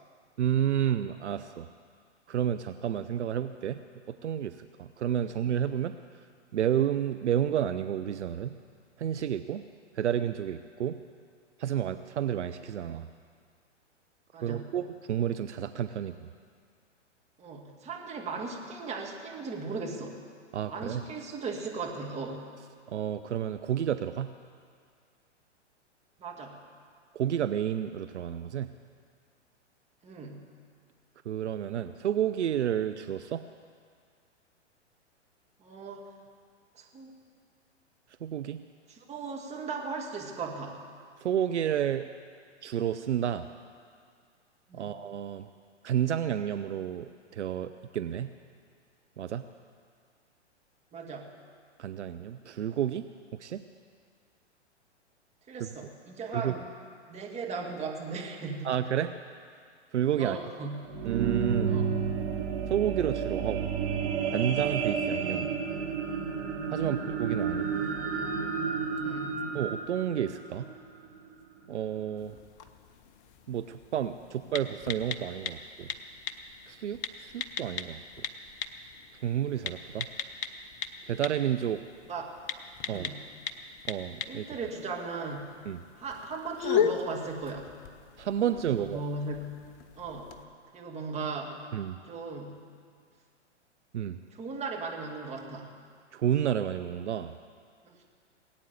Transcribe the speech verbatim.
음, 알았어. 그러면 잠깐만 생각을 해볼게. 어떤 게 있을까? 그러면 정리를 해보면 매운 매운 건 아니고 오리지널은 한식이고 배달의 민족이 있고 하지만 사람들이 많이 시키잖아. 맞아. 그리고 국물이 좀 자작한 편이고. 어, 사람들이 많이 시키는지 안 시키는지를 모르겠어. 아, 많이 그래? 시킬 수도 있을 것 같아. 어, 어, 그러면 고기가 들어가? 맞아. 고기가 메인으로 들어가는 거지? 음, 그러면은 소고기를 주로 써? 어, 소- 소고기? 주로 쓴다고 할 수도 있을 것 같아. 소고기를 주로 쓴다. 어, 간장 양념으로 되어 있겠네. 맞아? 맞아. 간장 양념? 불고기? 혹시? 틀렸어. 불, 이제 불고기. 한 네 개 남은 것 같은데. 아, 그래? 불고기 아니야. 어, 어. 음, 소고기로 주로 하고 간장 베이스 양념. 하지만 불고기는 아니고. 음. 어, 어떤 게 있을까? 어, 뭐 족발, 족발 보쌈 이런 것도 아닌 것 같고. 수육? 수육도 아닌 것 같고. 국물이 자작다. 배달의 민족. 나 어, 음. 어, 얘기. 힌트를 주자면 음. 한, 한 번쯤은 먹어봤을 거야. 한 번쯤 먹어. 어, 어. 그리고 뭔가 음, 좀 음. 좋은 날에 많이 먹는 것 같아. 좋은 날에 많이 먹는다.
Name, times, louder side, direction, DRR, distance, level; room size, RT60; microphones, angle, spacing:
voice 1, 0.4-1.7 2.3-3.8 4.1-6.0 6.5-8.5 9.0-9.6 10.0-11.0 11.6-13.1 14.4-16.3 20.5-21.0 22.9-24.3 27.1-28.7 31.3-33.4 38.2-38.6 41.2-42.1 42.6-43.4 44.7-45.5 45.8-48.3 49.2-49.4 51.8-53.1 53.4-53.6 55.6-55.7 56.3-56.5 58.6-59.2 59.9-60.4 61.1-61.9 62.7-63.7 64.3-65.5 66.7-67.8 69.5-70.7 71.7-72.4 73.5-75.9 76.7-78.0 79.2-80.1 81.1-81.8 82.9-83.1 83.9-84.4 85.7-85.8 88.2-89.0 91.7-92.0 93.9-94.2 96.1-97.3, right 10 dB, 70° right, 10 dB, 0.7 m, -30 dB
voice 2, 14.3-14.7 17.4-20.2 20.7-22.5 26.2-26.6 30.0-30.4 35.6-36.1 36.7-37.1 38.9-40.8 44.7-44.9 50.9-51.2 55.5-56.6 57.1-58.7 60.2-60.8 61.7-62.0 65.3-65.5 66.8-67.0 69.0-69.3 82.1-82.3 82.9-83.2 84.3-85.5 86.0-87.7 88.5-89.6 90.0-90.4 90.7-91.6 92.1-92.6 94.3-95.7 97.8-98.0, right 4 dB, 20° right, 0 dB, 2.2 m, -37 dB
sound 1, 60.7-71.2 71.8-71.9, right 6 dB, 45° right, 2.6 m, -31 dB
sound 2, 72.2-90.4, left 7 dB, 15° left, 0.3 m, -38 dB
19.5 x 9.0 x 8.1 m, 2.1 s
figure-of-eight pair, 115°, 36 cm